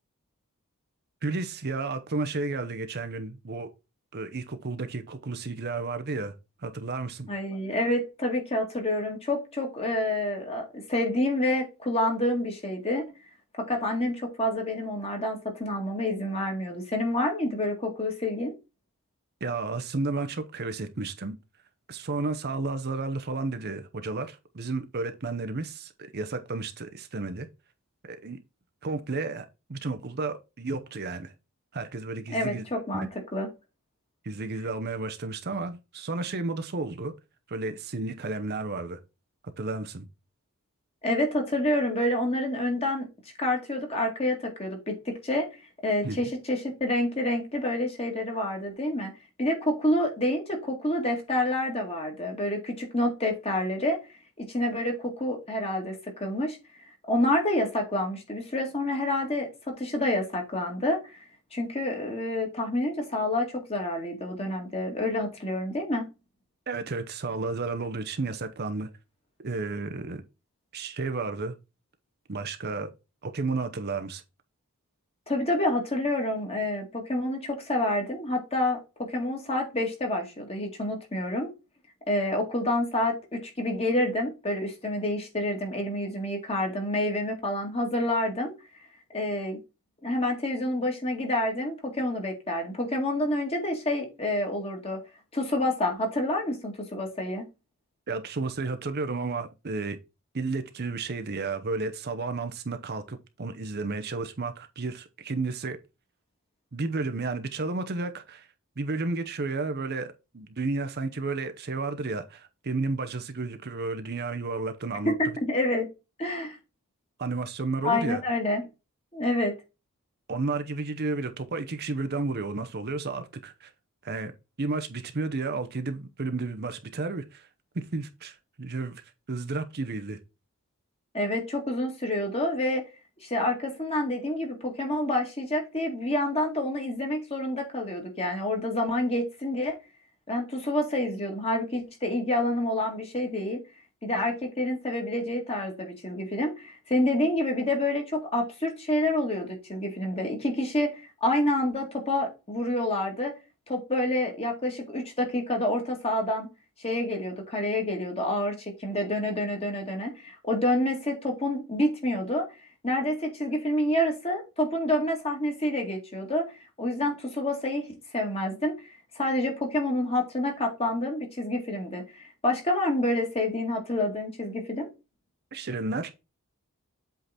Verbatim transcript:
Gülis ya aklıma şey geldi geçen gün bu e, ilkokuldaki kokulu silgiler vardı ya hatırlar mısın? Ay, evet tabii ki hatırlıyorum. Çok çok e, sevdiğim ve kullandığım bir şeydi. Fakat annem çok fazla benim onlardan satın almama izin vermiyordu. Senin var mıydı böyle kokulu silgin? Ya aslında ben çok heves etmiştim. Sonra sağlığa zararlı falan dedi hocalar. Bizim öğretmenlerimiz yasaklamıştı, istemedi. E, Komple bütün okulda yoktu yani. Herkes böyle gizli Evet, gizli çok mantıklı. gizli gizli almaya başlamıştı ama sonra şey modası oldu. Böyle simli kalemler vardı. Hatırlar mısın? Evet hatırlıyorum. Böyle onların önden çıkartıyorduk, arkaya takıyorduk. Bittikçe e, çeşit çeşitli renkli renkli böyle şeyleri vardı, değil mi? Bir de kokulu deyince kokulu defterler de vardı. Böyle küçük not defterleri. İçine böyle koku herhalde sıkılmış. Onlar da yasaklanmıştı. Bir süre sonra herhalde satışı da yasaklandı. Çünkü e, tahminimce sağlığa çok zararlıydı o dönemde. Öyle hatırlıyorum, değil mi? Evet, evet, sağlığa zararlı olduğu için yasaklandı. Ee, Şey vardı başka, Pokemon'u hatırlar mısın? Tabii tabii hatırlıyorum. Ee, Pokemon'u çok severdim. Hatta Pokemon saat beşte başlıyordu. Hiç unutmuyorum. Ee, okuldan saat üç gibi gelirdim. Böyle üstümü değiştirirdim. Elimi yüzümü yıkardım. Meyvemi falan hazırlardım. Ee, Hemen televizyonun başına giderdim. Pokemon'u beklerdim. Pokemon'dan önce de şey e, olurdu. Tsubasa. Hatırlar mısın Tsubasa'yı? Ya Tsubasa'yı hatırlıyorum ama e, illet gibi bir şeydi ya. Böyle sabahın altısında kalkıp onu izlemeye çalışmak. Bir, ikincisi bir bölüm yani bir çalım atacak. Bir bölüm geçiyor ya böyle dünya sanki böyle şey vardır ya. Geminin bacası gözükür böyle dünya yuvarlaktan anlattık. Evet. Animasyonlar olur Aynen ya. öyle. Evet. Onlar gibi gidiyor bile. Topa iki kişi birden vuruyor. O nasıl oluyorsa artık. Yani bir maç bitmiyordu ya. altı yedi bölümde bir maç biter mi? ızdırap gibiydi. Evet, çok uzun sürüyordu ve işte arkasından dediğim gibi Pokemon başlayacak diye bir yandan da onu izlemek zorunda kalıyorduk. Yani orada zaman geçsin diye ben Tsubasa izliyordum. Halbuki hiç de ilgi alanım olan bir şey değil. Bir de erkeklerin sevebileceği tarzda bir çizgi film. Senin dediğin gibi bir de böyle çok absürt şeyler oluyordu çizgi filmde. İki kişi aynı anda topa vuruyorlardı. Top böyle yaklaşık üç dakikada orta sahadan şeye geliyordu, kaleye geliyordu ağır çekimde döne döne döne döne. O dönmesi topun bitmiyordu. Neredeyse çizgi filmin yarısı topun dönme sahnesiyle geçiyordu. O yüzden Tsubasa'yı hiç sevmezdim. Sadece Pokemon'un hatırına katlandığım bir çizgi filmdi. Başka var mı böyle sevdiğin, hatırladığın çizgi film? Şirinler.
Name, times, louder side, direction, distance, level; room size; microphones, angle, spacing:
voice 1, 1.2-3.7 4.1-6.3 6.6-7.3 19.4-21.4 21.9-27.5 28.1-28.4 28.8-31.3 31.7-32.6 32.9-33.1 34.2-37.1 37.5-39.0 39.6-40.1 46.0-46.2 66.7-68.9 69.4-70.2 70.7-71.5 72.3-72.9 73.2-74.2 98.1-100.0 100.3-105.8 106.7-108.5 108.8-115.4 117.2-118.2 120.3-123.7 124.0-124.3 124.6-127.5 127.7-129.0 129.3-130.2 175.5-176.1, right 3 dB, 45° right, 0.7 m, -32 dB
voice 2, 7.3-13.0 13.6-18.5 32.3-33.5 41.0-43.1 43.4-45.5 45.8-49.1 49.4-54.0 54.4-56.6 57.1-61.2 61.5-66.1 75.3-81.5 82.1-88.5 89.1-89.6 90.0-95.0 95.3-97.5 115.4-115.9 116.2-116.6 117.8-118.6 119.1-119.5 131.1-132.8 133.2-139.8 140.3-143.6 144.0-153.3 153.7-156.5 156.8-162.5 162.8-166.5 166.8-168.8 169.2-174.9, left 1 dB, 25° left, 2.0 m, -28 dB
8.0 x 3.8 x 4.1 m
head